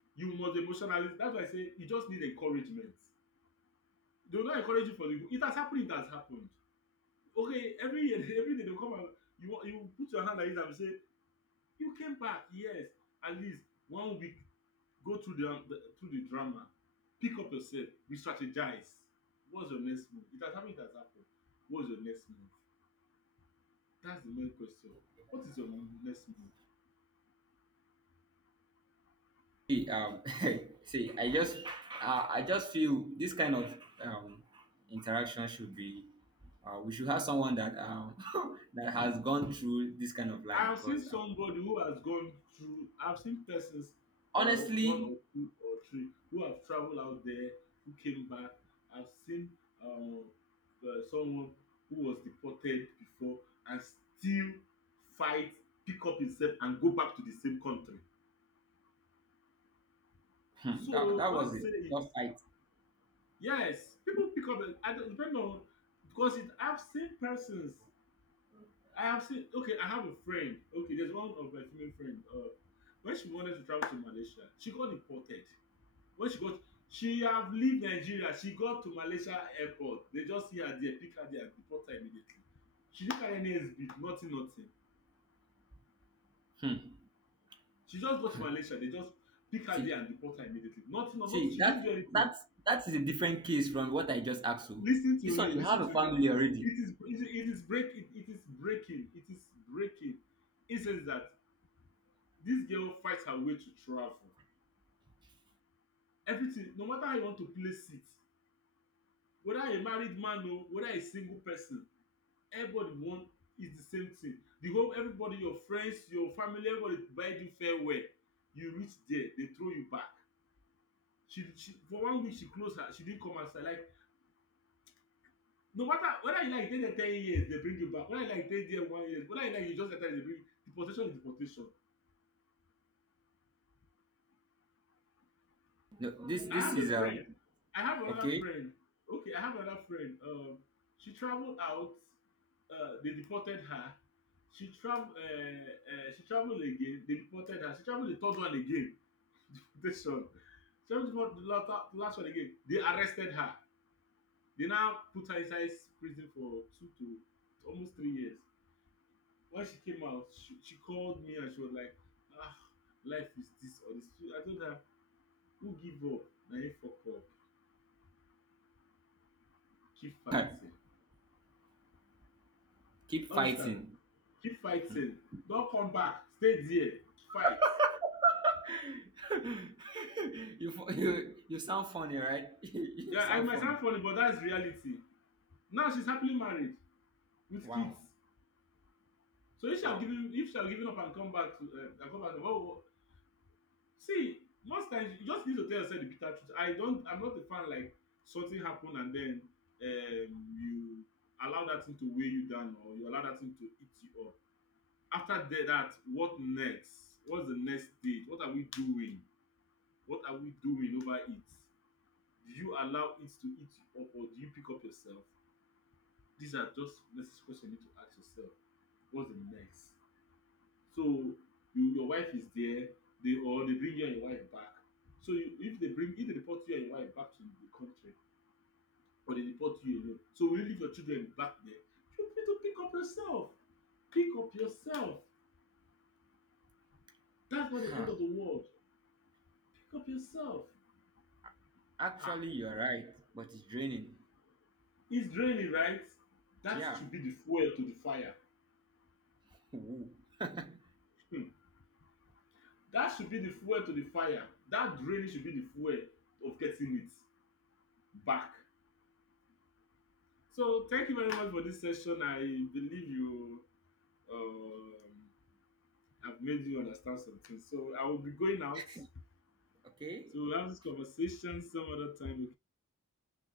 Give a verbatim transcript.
You must emotionally, that's why I say you just need encouragement. They will not encourage you for the good. It has happened, it has happened. Okay, every year, every day they come and you want you put your hand like this and say, you came back, yes. At least one week, go through the, the through the drama, pick up yourself, re-strategize. What's your next move? It has happened, it has happened. What's your next move? That's the main question. What is your next move? See, um, see, I just, uh, I just feel this kind of um, interaction should be. Uh, we should have someone that um, that has gone through this kind of life I've seen because um, somebody who has gone through, I've seen persons, uh, one honestly, or two or three, who have traveled out there, who came back. I've seen um, uh, someone who was deported before and still fight, pick up himself, and go back to the same country. that, So that was don't say it. Tough it. fight. Yes, people pick up. I don't depend on because it. I've seen persons. I have seen. Okay, I have a friend. Okay, there's one of my female friend. Uh, when she wanted to travel to Malaysia, she got deported. When she got, she have leave Nigeria. She got to Malaysia airport. They just see her there, pick her there, and deport her immediately. She didn't carry any S B, nothing, nothing. Hmm. She just got to Malaysia. They just pick her See, there and deport her immediately. Nothing, nothing. see She didn't do that anything. that that is a different case from what I just asked you. Listen to This one, me. you have Listen a to me. family already. It is. It is, it is breaking. It is breaking. It is breaking. It says that this girl fights her way to travel. Everything, no matter how you want to place it, whether a married man or whether a single person, everybody want is the same thing. The whole everybody, your friends, your family, everybody bid you farewell. You reach there, they throw you back. She, she for one week she close her, she didn't come outside. Like no matter whether you like stay there ten years, they bring you back. Whether you like stay there one year, whether you like you just enter, they bring deportation is deportation. No, this I this have is a um friend. I have another okay. friend. Okay, I have another friend. Um, she traveled out. Uh, they deported her. She travel. Uh, uh, she traveled again. They deported her. She traveled the third one again. Deportation. She traveled the last, the last one again. They arrested her. They now put her inside prison for two to almost three years. When she came out, she, she called me and she was like, "Ah, life is this or this." I told her, "Who give up? Now you fuck up. Keep fighting. Keep Understand? fighting. Keep fighting. Don't come back. Stay there. Fight." you fu- you you sound funny, right? you Yeah, I sound might funny. sound funny, but that's reality. Now she's happily married with Wow, kids. So if she have wow. given, if she have given up and come back to, uh, and come back, what, what, see, most times you just need to tell yourself the bitter truth. I don't. I'm not a fan like something happen and then um, you allow that thing to weigh you down or you allow that thing to eat you up. After that, that what next? What's the next stage? What are we doing? What are we doing over it? Do you allow it to eat you up or do you pick up yourself? These are just necessary questions you need to ask yourself. What's the next? So you, your wife is there, they or they bring you and your wife back. So you, if they bring if they deport you and your wife back to the country or they deport you alone, so will you leave your children back there? You need to pick up yourself. Pick up yourself. That's not the end Huh. of the world. Pick up yourself. Ah, Actually, you're right, but it's draining. it's draining, right? That Yeah. should be the fuel to the fire. Ooh. Hmm. That should be the fuel to the fire. That draining should be the fuel of getting it back. So thank you very much for this session. I believe you um, have made you understand something. So I will be going out. Okay. So we'll have this conversation some other time.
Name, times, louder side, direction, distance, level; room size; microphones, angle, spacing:
voice 1, 0.2-2.9 4.3-6.5 7.4-11.0 11.8-12.9 13.2-13.6 13.9-14.4 15.0-16.7 17.2-18.8 19.5-21.0 21.7-22.5 24.0-24.9 25.3-26.5 40.5-43.9 44.4-47.6 47.9-48.6 48.9-49.5 49.8-50.3 50.8-51.5 51.9-52.9 53.2-53.9 54.2-54.6 55.2-55.6 55.9-58.0 60.9-62.0 63.4-65.7 66.1-67.7 68.9-72.6 73.0-75.4 76.2-76.6 76.9-82.2 82.9-84.7 87.9-89.1 89.5-92.3 94.8-96.1 96.6-99.4 99.7-100.2 100.7-101.3 102.4-104.2 106.3-108.0 109.4-111.8 112.5-113.3 113.6-118.1 118.6-120.1 121.3-123.9 125.7-130.4 130.7-131.7 136.5-137.2 137.7-138.7 139.1-140.6 141.0-142.0 142.7-143.9 144.5-149.0 149.5-150.3 150.9-153.6 154.6-157.2 157.6-158.4 159.5-161.9 162.3-162.6 163.0-164.8 165.6-167.3 170.0-170.4 173.3-173.7 174.4-175.2 175.5-177.0 177.3-177.6 183.1-185.0 185.7-186.8 187.5-188.0 189.6-192.8 194.1-194.4 194.6-197.9 198.3-199.4 199.8-201.0 201.4-203.7 204.1-204.3 205.1-206.8 207.3-209.2 210.1-211.4 212.5-213.7 213.9-215.2 216.4-218.1 218.4-218.5 219.1-219.7 221.0-221.4 221.7-222.9 223.2-224.7 225.3-228.1 229.3-231.8 232.2-233.5 234.1-235.2 237.5-238.7 239.9-240.7 242.2-242.4 245.1-246.1 246.6-248.4 251.3-251.5 252.9-256.1 256.4-257.1 258.1-258.6 260.6-263.6 264.3-265.3 266.2-268.9 270.3-272.6, left 4 dB, 55° left, 0.7 m, -38 dB
voice 2, 29.7-36.2 36.6-41.0 44.3-45.1 60.6-62.4 68.5-68.7 86.6-87.0 88.3-88.4 89.8-89.9 91.3-91.9 92.1-92.4 92.7-94.9 95.2-96.7 135.9-137.2 138.1-138.4 170.3-170.6 173.1-173.9 174.9-175.0 175.3-175.4 177.4-183.7 187.6-187.9 189.8-190.0 237.7-238.1 242.0-244.2 246.7-247.0 249.7-250.8 270.0-270.4, right 2 dB, 20° right, 0.7 m, -35 dB
6.2 x 2.8 x 2.3 m
head